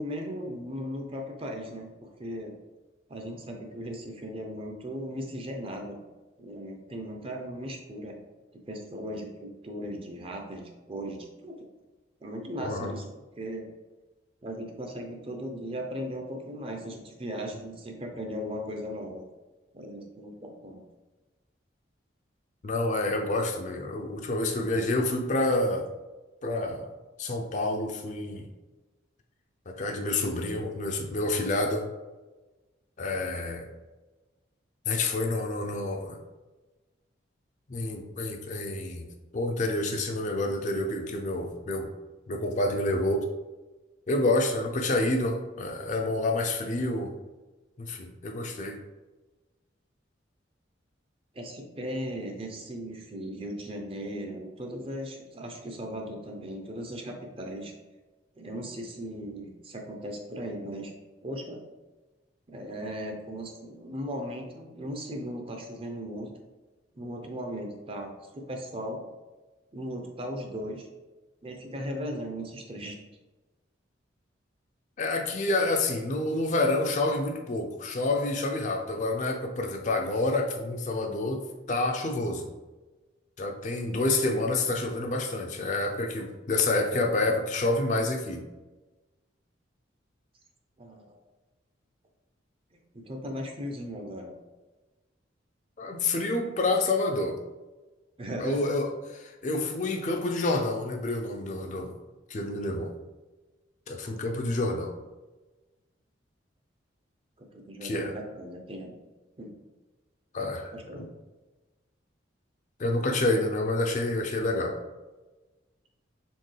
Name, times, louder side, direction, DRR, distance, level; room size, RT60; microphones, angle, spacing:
voice 1, 0.0-2.5 3.1-6.0 6.4-8.2 8.7-11.7 12.2-13.0 13.4-13.7 14.4-19.2 19.7-20.8 51.3-57.7 58.4-60.9 61.2-61.6 62.5-66.3 67.0-69.1 69.7-70.9 71.4-73.0 90.8-91.2 92.9-94.3 98.2-98.7 107.4-109.0 109.4-109.5 110.7-111.1, equal, 30° right, 2 dB, 0.5 m, -37 dB
voice 2, 12.6-12.9 22.6-25.9 26.4-26.9 27.2-28.5 29.7-31.8 33.0-33.7 34.9-36.2 37.7-39.1 39.3-41.9 42.3-43.3 44.1-47.1 47.8-48.8 75.0-81.4 81.7-82.5 83.4-88.4 95.8-97.4 98.4-102.0 102.3-102.9 103.9-104.9 107.8-108.1 110.3-111.1 112.8-114.8, left 2 dB, 40° left, 3 dB, 0.4 m, -28 dB
4.4 x 3.6 x 3.2 m, 1.2 s
head